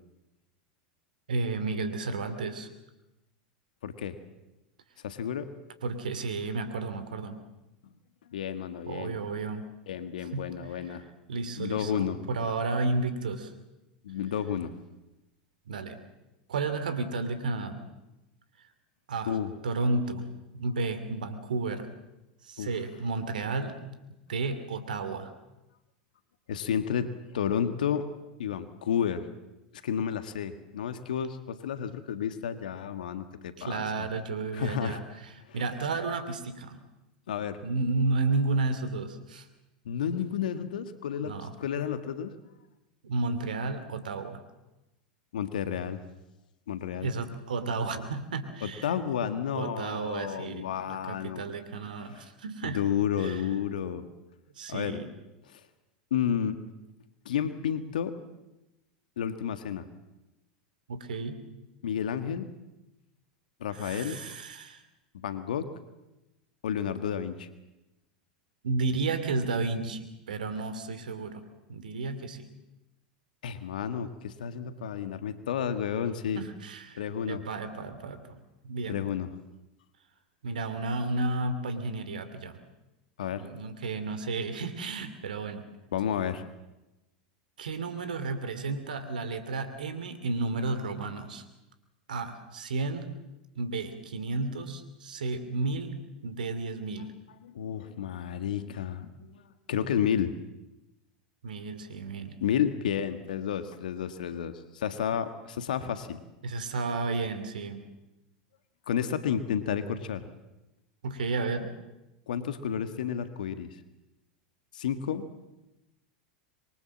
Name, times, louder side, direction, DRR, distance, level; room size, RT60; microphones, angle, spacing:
voice 1, 1.3-2.7 5.8-7.4 8.9-9.6 10.3-10.5 10.9-11.0 11.3-13.5 15.7-16.0 16.5-17.8 19.1-19.4 19.6-20.2 20.5-21.9 22.4-23.8 24.3-25.3 33.6-36.8 37.6-39.5 41.2-41.5 43.0-44.4 47.0-48.9 49.6-50.7 51.1-52.8 53.2-53.4 54.6-55.1 60.9-61.4 63.7-64.8 68.6-71.4 71.7-72.5 76.4-77.0 77.3-79.0 80.4-82.6 83.4-85.6 87.6-91.4 92.1-93.1 93.6-97.1 101.4-102.4 106.4-107.8 111.0-111.7, right 3 dB, 80° right, 10 dB, 2.5 m, -32 dB
voice 2, 3.8-4.1 5.0-5.5 8.3-9.2 9.9-11.0 11.6-12.2 14.0-14.7 19.3-19.5 22.6-22.7 26.5-28.1 28.4-29.3 29.8-34.1 34.5-35.0 35.5-35.6 37.3-37.6 39.9-42.4 45.3-46.0 46.7-47.1 48.6-51.4 52.6-54.0 54.7-55.0 55.5-55.6 56.1-56.6 57.3-58.1 59.2-59.9 61.8-62.5 63.6-64.2 65.2-65.7 66.6-67.5 73.4-76.4 77.0-77.4 78.9-79.3 83.2-83.5 85.9-86.4 97.4-99.4 99.7-100.3 102.4-106.2 108.9-110.2 112.3-113.7 114.7-115.3, left 8 dB, 75° left, 10 dB, 1.8 m, -31 dB
25.5 x 23.5 x 7.5 m, 0.98 s
hypercardioid pair, 90°, 4 cm